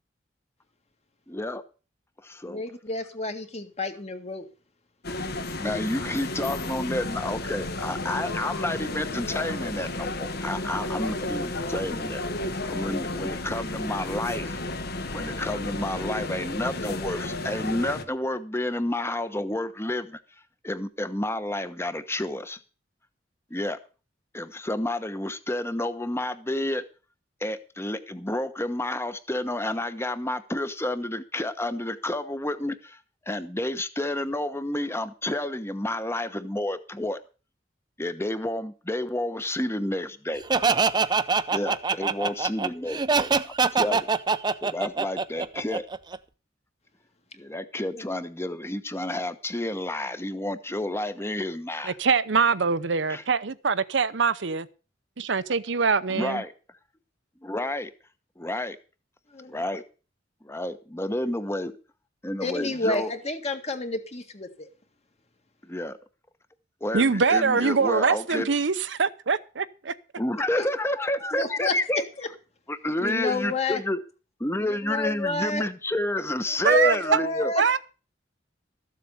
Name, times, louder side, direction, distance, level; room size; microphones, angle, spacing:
voice 1, 1.3-1.6 2.2-2.6 5.6-12.2 12.6-14.6 15.1-20.2 20.6-22.6 23.5-23.8 24.3-26.8 27.4-33.0 33.3-37.2 38.0-40.4 41.5-44.1 44.6-45.8 47.4-52.0 53.1-53.2 56.1-56.5 57.4-57.9 58.4-58.8 59.5-59.8 60.4-61.7 62.2-63.1 65.6-66.0 66.8-68.5 70.2-72.0 72.7-74.0 74.4-77.5, left 1 dB, 15° left, 1.0 m, -30 dB
voice 2, 2.4-4.5 47.9-48.0 59.3-59.6 62.4-64.7 70.6-70.7 71.3-71.8 72.2-72.3 73.0-73.8 74.6-75.6 76.5-77.6, left 2 dB, 35° left, 1.9 m, -30 dB
sound 1, 5.0-18.0, left 2 dB, 60° left, 1.4 m, -32 dB
Laughter, 40.5-46.2, right 4 dB, 25° right, 0.6 m, -24 dB
voice 3, 51.8-54.7 55.2-56.4 66.9-69.9 76.6-77.0 77.6-77.8, right 5 dB, 70° right, 0.8 m, -23 dB
14.0 x 7.6 x 7.0 m
head